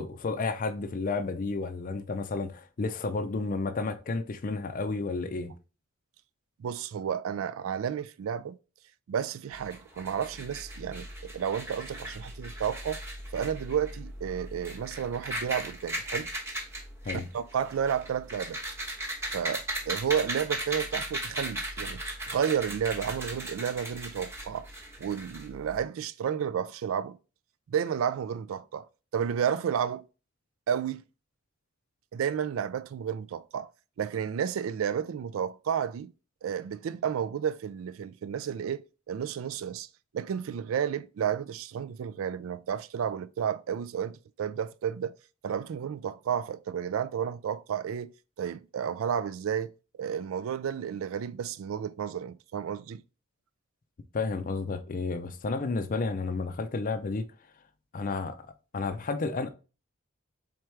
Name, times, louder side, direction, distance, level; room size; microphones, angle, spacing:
voice 1, 0.0-5.5 17.1-17.3 54.1-57.3 57.9-58.4 58.7-59.5, left 3 dB, 40° left, 0.4 m, -31 dB
voice 2, 6.6-8.6 9.1-13.0 13.3-16.3 17.3-18.6 19.3-22.0 22.3-24.7 25.0-27.2 27.7-28.8 29.1-30.0 30.7-31.0 32.1-33.7 34.0-36.1 36.4-39.9 40.1-45.1 45.4-48.1 48.4-49.7 50.0-53.0, right 8 dB, 80° right, 0.3 m, -31 dB
sound 1, 9.5-25.8, right 1 dB, 15° right, 1.0 m, -38 dB
4.5 x 3.5 x 3.2 m
head